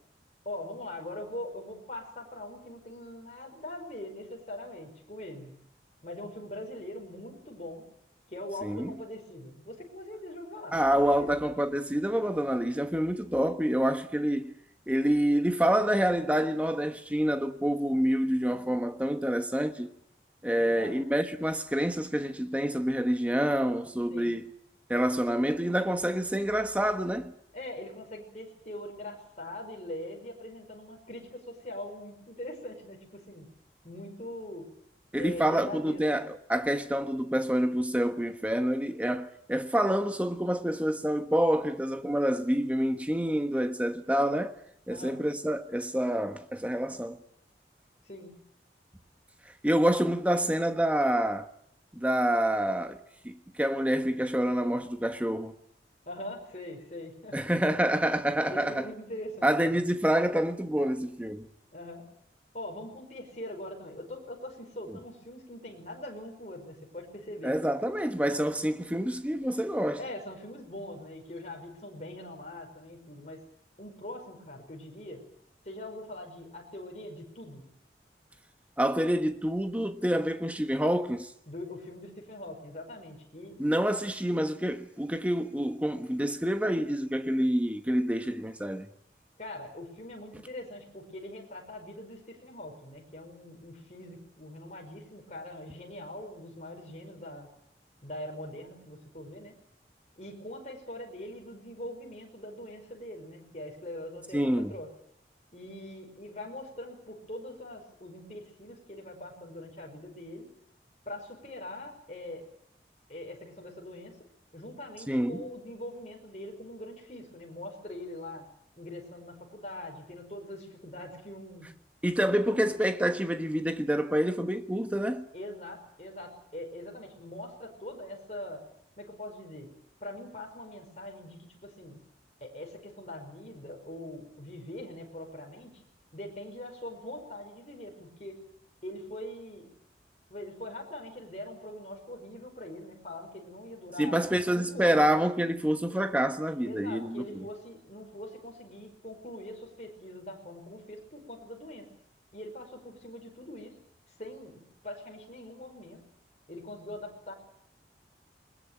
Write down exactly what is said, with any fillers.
Ó, vamos lá, agora eu vou, eu vou passar para um que não tem nada a ver necessariamente com ele. Mas é um filme brasileiro muito bom, que é o Auto da Sim. Compadecida. Você com certeza já ouviu falar. Ah, o Auto da Compadecida eu vou botar na lista. É um filme muito top. Eu acho que ele, ele, ele fala da realidade nordestina, do povo humilde de uma forma tão interessante, é, e mexe com as crenças que a gente tem sobre religião, Sim. sobre relacionamento, e ainda consegue ser engraçado, né? É, ele consegue ter esse teor engraçado e leve, apresentando uma crítica social muito interessante, né? Tipo assim, muito Ele é, fala, quando tem verdadeira. a, a questão do, do pessoal indo para o céu, para o inferno, ele é, é falando sobre como as pessoas são hipócritas, ou como elas vivem mentindo, etc e tal, né? É Aham, sempre essa, essa, essa relação. sim. E eu gosto muito da cena da, da que, que a mulher fica chorando a morte do cachorro. Aham, sei, sei. Esse é muito A interessante. Denise Fraga tá muito boa nesse filme. Aham. Ó, vamos para um terceiro agora também. Eu tô, eu tô assim, soltando uns filmes que não tem nada a ver um com o outro, né? Você pode perceber. Exatamente, mas são cinco filmes que você gosta. É, são filmes bons, né? Que eu já vi que são bem renomados também e tudo. Mas um próximo, cara, que eu diria. Você já ouviu falar de A Teoria de Tudo? A Autoria de Tudo tem a ver com Stephen Hawking. Do, o filme do Stephen Hawking, exatamente. E, Não assisti, mas o que, o que é que o, como- descreva aí, diz o que é que ele, que ele deixa de mensagem. cara, o filme é muito interessante porque ele retrata a vida do Stephen Hawking, né? Que é um, um físico renomadíssimo, um cara genial, um dos maiores gênios da, da era moderna, se você for ver, né? E conta a história dele e do desenvolvimento da doença dele, né? Que é a esclerose lateral Sim, amiotrófica. E, e vai mostrando por todos as- os empecilhos que ele vai passando durante a vida dele para superar é, é, essa questão dessa doença, juntamente com sim, o desenvolvimento dele como um grande físico, né? Mostra ele lá ingressando na faculdade, tendo todas as dificuldades que um. e também porque a expectativa de vida que deram para ele foi bem curta, né? Exato, exato, é, exatamente. Mostra toda essa. Como é que eu posso dizer? Para mim, passa uma mensagem de que, tipo assim, é- essa questão da vida, ou viver, né, propriamente, depende da sua vontade de viver, porque ele foi. Ele foi rapidamente, eles deram um prognóstico horrível para ele, né? Falaram que ele não ia Sim, durar as pessoas cinco anos. esperavam que ele fosse um fracasso na vida, e ele Exato, que não ele foi. fosse, não fosse conseguir concluir as suas pesquisas da forma como fez por conta da doença. E ele passou por cima de tudo isso, sem praticamente nenhum movimento. Ele conseguiu adaptar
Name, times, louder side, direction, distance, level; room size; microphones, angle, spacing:
voice 1, 0.5-5.5 6.0-7.9 8.3-11.3 20.6-21.0 24.1-24.4 27.5-33.5 33.8-34.7 35.2-36.2 44.9-45.2 48.0-48.4 56.1-57.4 58.5-59.8 61.7-62.1 62.5-67.6 70.0-73.4 73.8-75.2 75.7-77.7 81.5-83.6 89.4-97.5 98.0-99.6 100.2-104.9 105.5-110.5 111.1-112.5 113.1-114.2 114.5-118.5 118.7-121.7 122.2-122.7 125.3-128.6 129.0-129.7 130.0-132.0 132.4-135.8 136.1-138.4 138.8-139.7 140.3-144.3 144.5-145.1 146.6-151.9 152.3-153.8 154.2-156.0 156.5-157.3, left 1 dB, 40° left, 5.3 m, -42 dB
voice 2, 8.6-8.9 10.7-14.5 14.9-19.9 20.4-24.5 24.9-27.3 35.1-44.6 44.9-47.2 49.6-51.5 51.9-53.0 53.2-55.5 57.3-58.9 59.4-61.5 67.4-70.0 78.8-81.3 83.6-88.9 104.3-104.7 115.1-115.4 122.0-125.3 144.0-147.4, equal, 10° right, 1.3 m, -27 dB
21.5 x 21.0 x 9.0 m
head